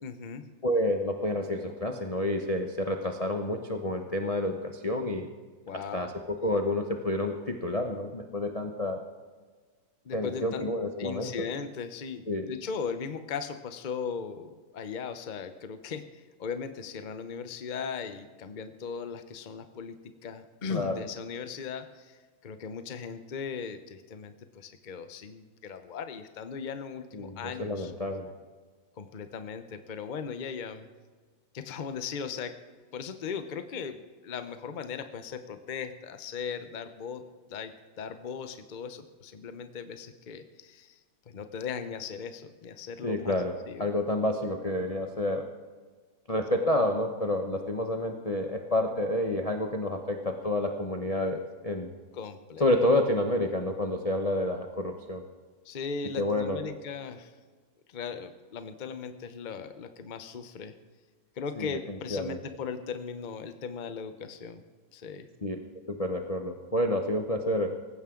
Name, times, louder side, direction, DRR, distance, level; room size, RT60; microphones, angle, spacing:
voice 1, 0.0-0.5 5.7-6.2 10.0-10.7 11.0-27.9 29.0-30.9 31.5-32.6 32.9-37.2 37.5-41.0 41.3-43.4 43.7-43.9 52.1-52.7 55.6-57.3 57.9-60.7 61.4-64.6 64.9-65.3, left 6 dB, 75° left, 9 dB, 0.4 m, -38 dB
voice 2, 0.6-5.3 5.9-9.0 10.1-11.4 12.3-12.5 20.7-21.0 27.1-28.3 43.0-43.5 43.8-45.5 46.3-51.9 52.6-55.2 56.2-56.6 61.6-62.4 65.4-65.6 65.9-67.7, left 1 dB, 30° left, 3 dB, 0.6 m, -29 dB
18.5 x 16.0 x 3.8 m, 1.4 s
omnidirectional pair, 2.2 m